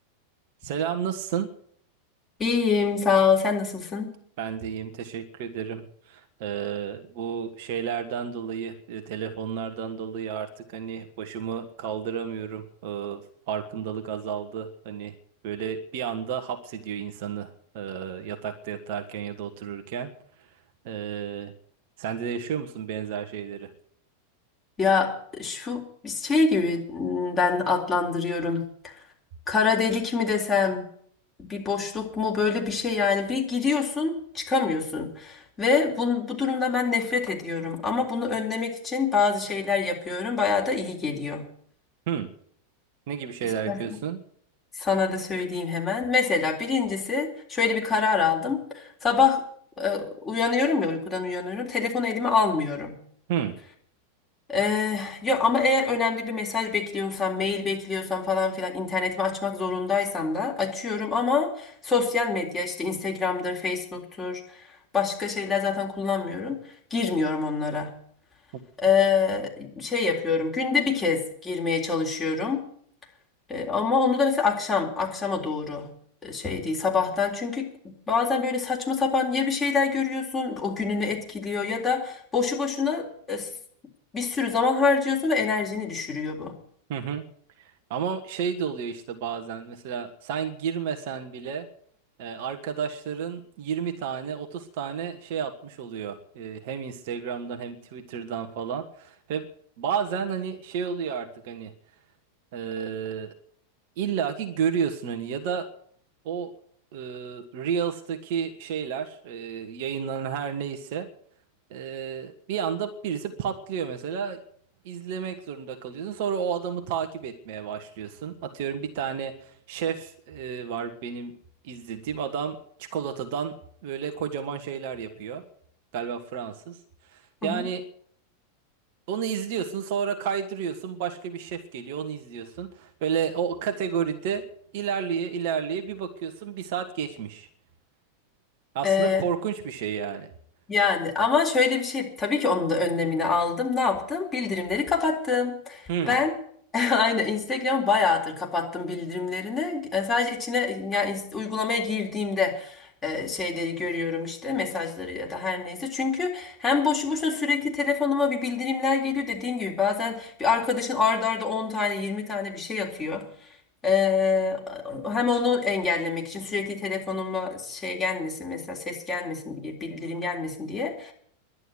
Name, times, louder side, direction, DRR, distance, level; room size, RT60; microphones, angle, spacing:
voice 1, 0.6-1.5 4.4-15.1 15.4-20.1 20.8-21.5 22.0-23.7 42.1-42.3 43.1-44.2 53.3-53.5 86.9-87.2 87.6-91.7 92.2-99.5 99.8-101.7 102.5-103.4 104.0-105.7 106.2-106.5 106.9-111.1 111.7-114.4 114.8-121.4 121.6-123.5 123.8-125.4 125.9-126.8 127.1-127.8 129.1-134.5 134.7-137.5 138.7-140.3 145.9-146.2, right 7 dB, 50° right, 6 dB, 1.4 m, -31 dB
voice 2, 2.4-4.1 24.8-28.9 29.5-30.8 31.4-41.4 43.4-44.0 44.8-49.4 49.8-53.0 54.5-64.7 64.9-66.6 66.9-67.9 68.8-72.6 73.5-75.9 76.2-83.5 84.1-86.6 127.4-127.7 138.8-139.2 140.7-146.3 146.7-163.3 163.8-171.1, left 5 dB, 20° left, -1 dB, 3.8 m, -26 dB
11.5 x 9.7 x 9.7 m, 0.62 s
figure-of-eight pair, 90°, 0 cm